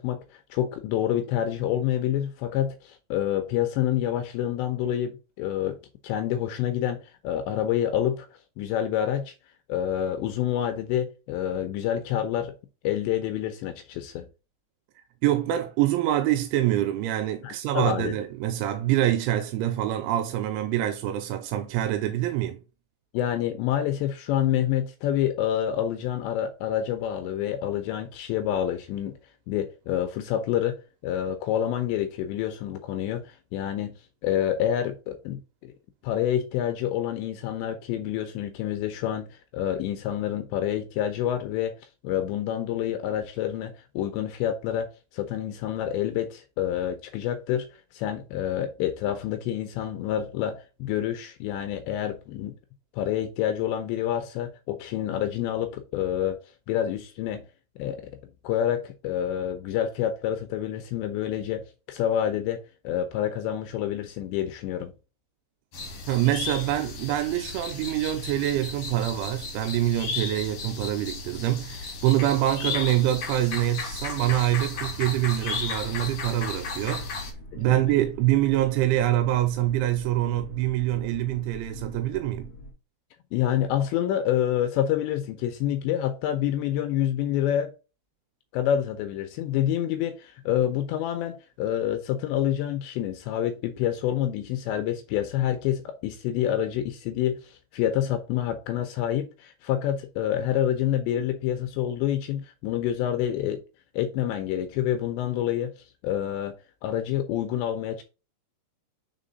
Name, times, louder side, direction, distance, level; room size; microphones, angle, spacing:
voice 1, 0.0-5.8 6.0-8.3 8.6-9.3 9.7-12.6 12.8-14.3 17.4-18.1 23.1-29.1 29.5-33.9 34.2-35.7 36.0-41.8 42.0-47.7 47.9-52.5 52.9-56.4 56.7-57.4 57.8-58.1 58.4-61.6 61.9-64.9 77.5-78.0 83.3-87.7 88.5-103.6 103.9-105.7 106.0-106.6 106.8-108.0, left 11 dB, 80° left, 2.7 m, -27 dB
voice 2, 15.2-22.6 66.1-77.2 77.5-82.5, right 13 dB, 85° right, 3.1 m, -25 dB
sound 1, 65.7-77.3, left 4 dB, 60° left, 1.9 m, -35 dB
Dark Ambient Synth, 72.6-82.7, left 1 dB, 40° left, 1.6 m, -44 dB
6.5 x 3.8 x 3.9 m
omnidirectional pair, 5.5 m